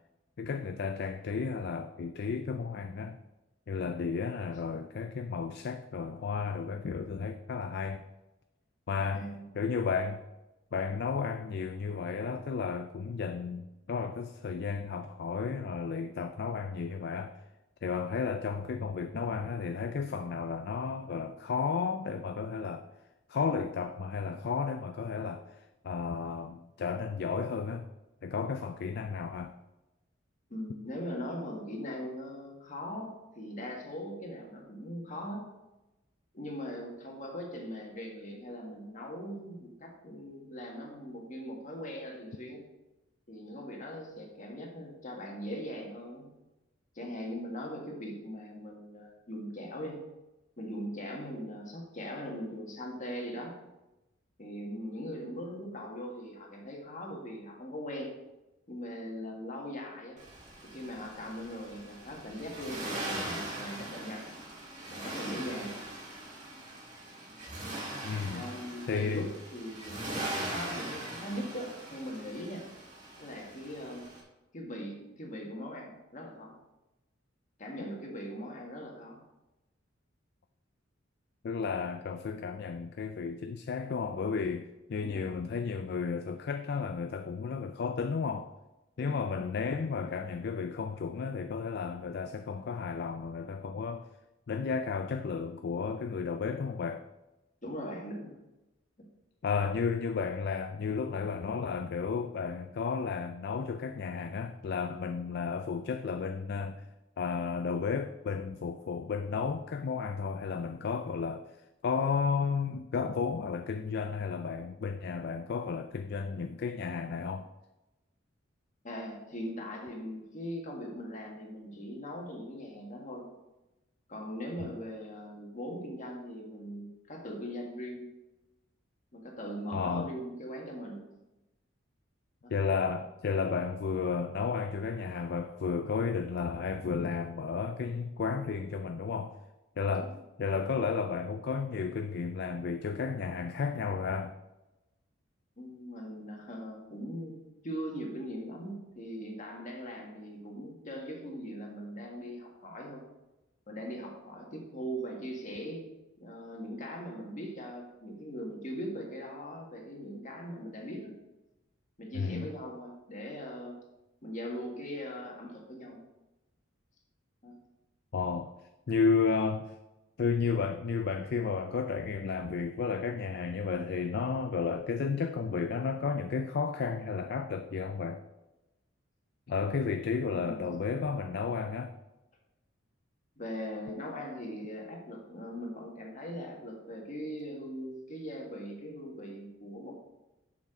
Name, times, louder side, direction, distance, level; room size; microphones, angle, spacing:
voice 1, 0.4-3.2 3.7-8.0 8.9-9.3 9.5-10.2 10.7-17.4 17.8-22.9 23.3-25.5 25.8-27.9 28.2-29.5 68.0-68.5 68.9-69.3 81.4-88.5 89.0-94.1 94.5-97.1 99.4-106.8 107.2-111.4 111.8-117.5 124.6-124.7 129.7-130.1 132.5-139.4 139.8-144.3 162.1-162.5 168.1-168.5 168.9-169.8 170.2-178.2 179.5-182.0, left 5 dB, 55° left, 0.4 m, -33 dB
voice 2, 9.1-9.7 30.5-35.5 36.3-42.7 43.3-46.3 47.0-50.0 50.6-53.6 54.4-58.2 58.7-60.2 60.6-64.3 64.9-65.8 67.6-67.8 68.3-70.1 70.5-72.7 73.2-74.1 74.5-76.6 77.6-79.2 85.0-85.3 89.0-89.4 97.6-98.3 118.8-123.3 124.1-128.1 129.1-131.1 132.4-132.5 139.9-140.2 145.6-153.0 153.7-155.9 156.2-161.2 162.0-163.8 164.2-166.0 167.4-167.6 180.3-180.7 183.4-189.9, equal, 40° left, 1.8 m, -40 dB
Accelerating revving vroom, 60.2-74.2, right 1 dB, 40° right, 2.0 m, -41 dB
7.4 x 5.9 x 4.9 m
head